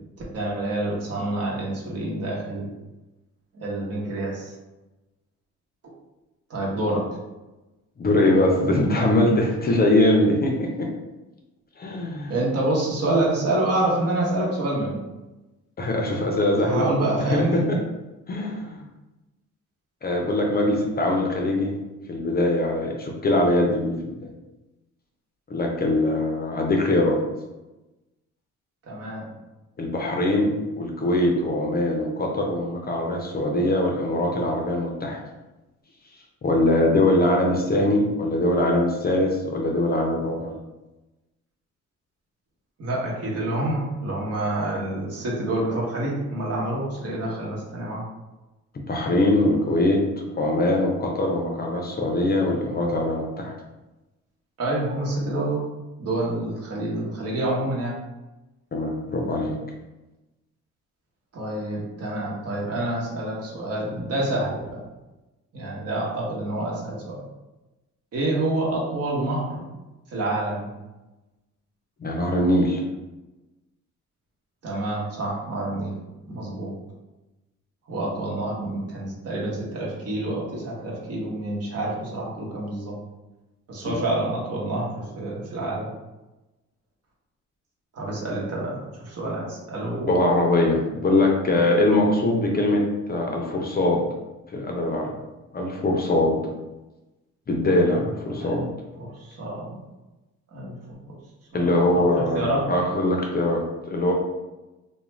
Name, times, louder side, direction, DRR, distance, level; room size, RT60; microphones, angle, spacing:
voice 1, 0.3-2.7 3.5-4.5 6.5-7.0 12.3-15.0 16.6-17.6 28.8-29.3 42.8-48.0 54.6-55.6 56.0-58.0 61.3-64.8 65.5-67.2 68.1-69.6 70.1-70.7 74.6-75.9 76.3-76.7 77.9-83.0 83.7-85.9 87.9-90.1 98.4-98.7 99.0-99.8 100.5-100.8 101.5-102.7, right 1 dB, 55° right, -4 dB, 1.0 m, -27 dB
voice 2, 8.0-10.9 11.8-12.3 15.8-16.9 17.3-17.8 18.3-18.8 20.0-21.8 22.1-24.1 25.5-27.2 29.8-35.2 36.4-40.5 48.9-50.0 50.4-53.5 58.7-59.5 72.0-72.8 83.9-84.0 90.1-94.1 94.5-95.1 95.5-96.4 97.5-98.6 101.5-104.1, left 1 dB, 30° left, 0 dB, 0.5 m, -22 dB
2.4 x 2.2 x 3.1 m, 1.0 s
cardioid pair, 90°, 30 cm